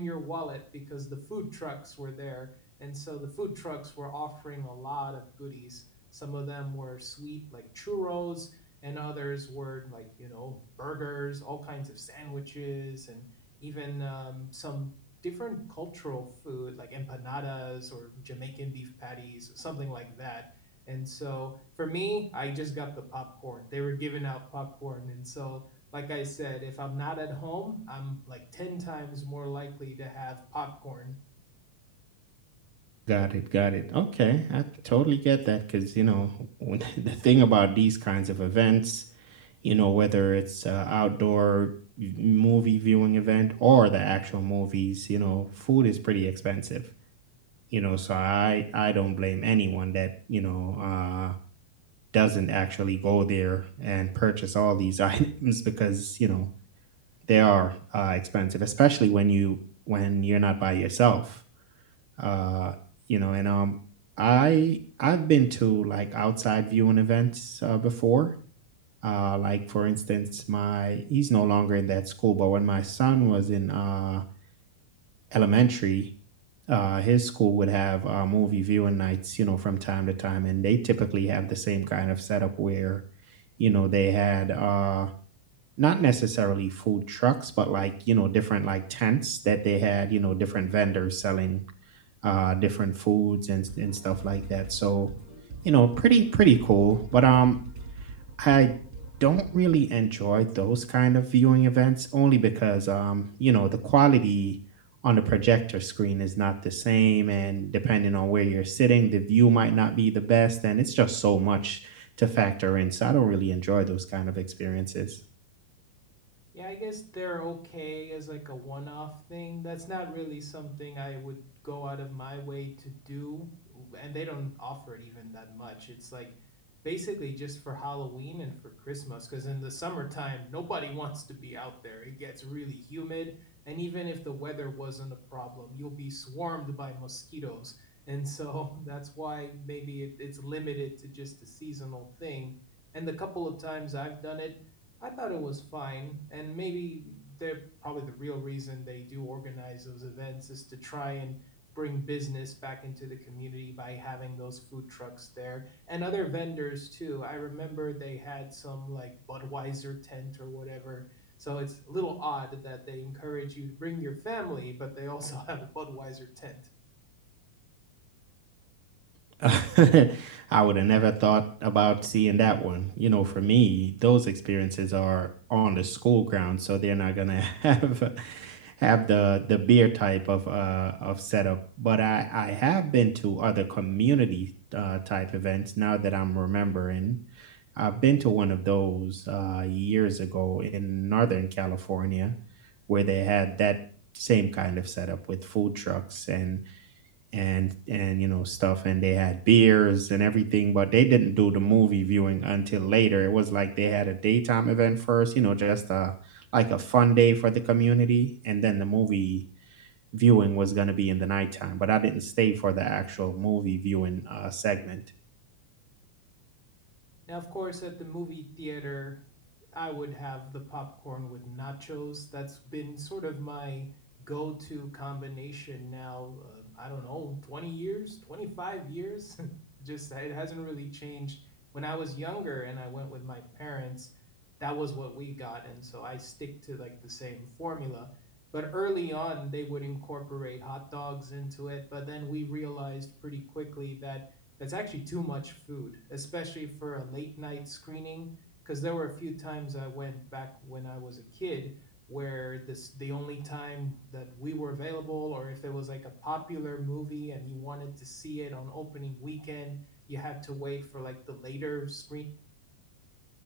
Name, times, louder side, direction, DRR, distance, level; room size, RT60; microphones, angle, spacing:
voice 1, 0.0-2.5 2.8-5.8 6.1-8.5 8.8-13.2 13.6-14.9 15.2-20.4 20.9-21.5 21.8-25.6 25.9-31.1 116.5-126.3 126.8-128.5 128.8-133.3 133.7-137.7 138.1-142.5 142.9-144.5 145.0-151.3 151.7-161.0 161.4-166.6 217.3-219.2 219.7-223.9 224.2-229.5 229.8-231.4 231.7-234.1 234.6-238.1 238.5-244.2 244.6-248.3 248.7-251.7 252.1-259.8 260.1-262.2, right 1 dB, ahead, 1 dB, 4.0 m, -38 dB
voice 2, 33.1-41.7 42.0-46.8 47.7-51.4 52.1-56.5 57.3-59.6 59.9-61.4 62.2-62.7 63.1-63.8 64.2-68.3 69.0-74.2 75.3-76.1 76.7-83.0 83.6-85.1 85.8-91.6 92.2-95.1 95.6-97.6 98.4-98.7 99.2-104.6 105.0-115.2 169.4-192.3 192.9-193.8 194.1-196.8 197.3-209.4 209.8-209.9 210.1-215.0, right 9 dB, 85° right, 7 dB, 1.1 m, -24 dB
sound 1, 93.6-99.7, right 2 dB, 25° right, 6.0 m, -41 dB
20.5 x 8.4 x 5.7 m, 0.40 s
omnidirectional pair, 3.7 m